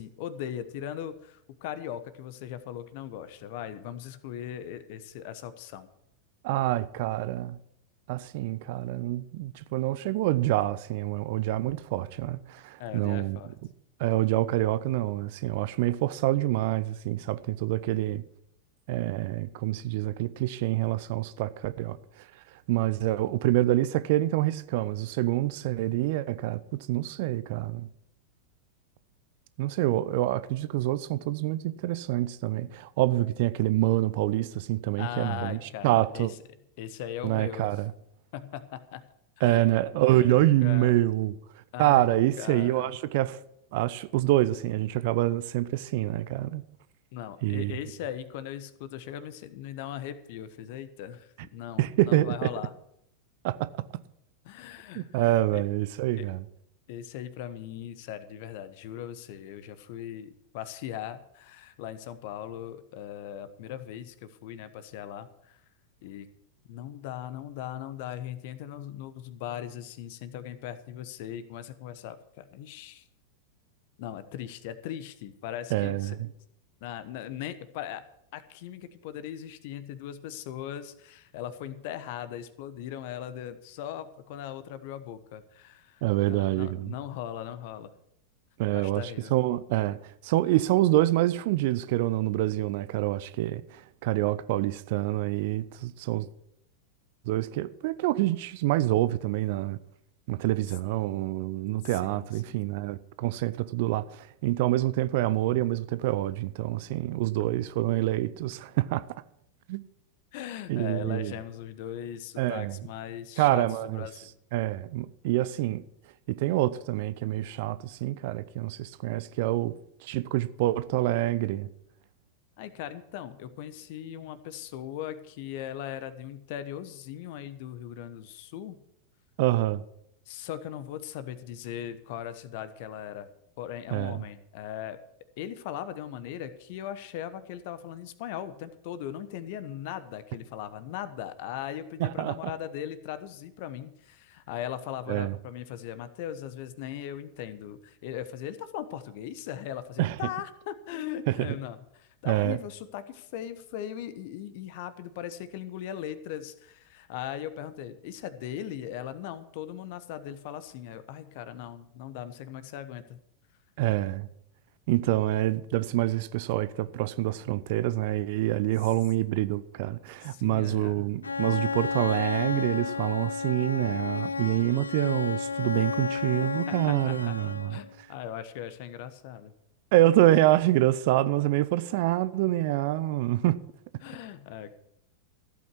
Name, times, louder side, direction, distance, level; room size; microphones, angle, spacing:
voice 1, 0.0-5.9 12.8-13.5 35.0-36.3 36.8-37.7 38.3-39.0 39.4-39.7 40.0-40.9 41.7-42.1 42.4-42.9 47.1-52.7 54.4-55.6 56.2-56.3 56.9-65.6 66.0-66.3 66.7-73.1 74.0-76.2 76.8-78.0 78.3-87.9 88.7-89.3 101.8-102.7 110.3-114.3 122.6-128.8 130.3-133.3 133.6-135.0 135.4-163.2 170.2-171.1 176.1-176.2 176.7-177.4 177.7-179.5 184.0-184.7, left 11 dB, 50° left, 1.1 m, -39 dB
voice 2, 6.4-7.6 8.1-13.4 14.0-18.2 18.9-22.0 22.7-26.6 26.9-27.9 29.6-35.6 35.8-36.3 37.2-37.9 39.4-41.3 41.8-43.4 43.7-46.6 47.4-47.7 51.8-52.5 53.4-53.7 54.9-56.4 75.7-76.3 86.0-86.9 88.6-90.0 90.2-96.3 97.3-99.8 100.3-109.0 109.7-109.8 110.7-111.3 112.4-112.8 113.4-114.0 114.5-115.8 116.3-119.7 120.0-121.7 129.4-129.8 133.9-134.2 142.0-142.4 145.1-145.4 150.0-150.2 151.3-151.5 152.2-152.6 163.8-164.3 164.9-177.8 179.9-183.6, right 16 dB, 50° right, 0.6 m, -26 dB
Bowed string instrument, 171.2-177.9, left 5 dB, 75° left, 0.4 m, -32 dB
15.0 x 8.4 x 6.2 m
figure-of-eight pair, 90°, 0 cm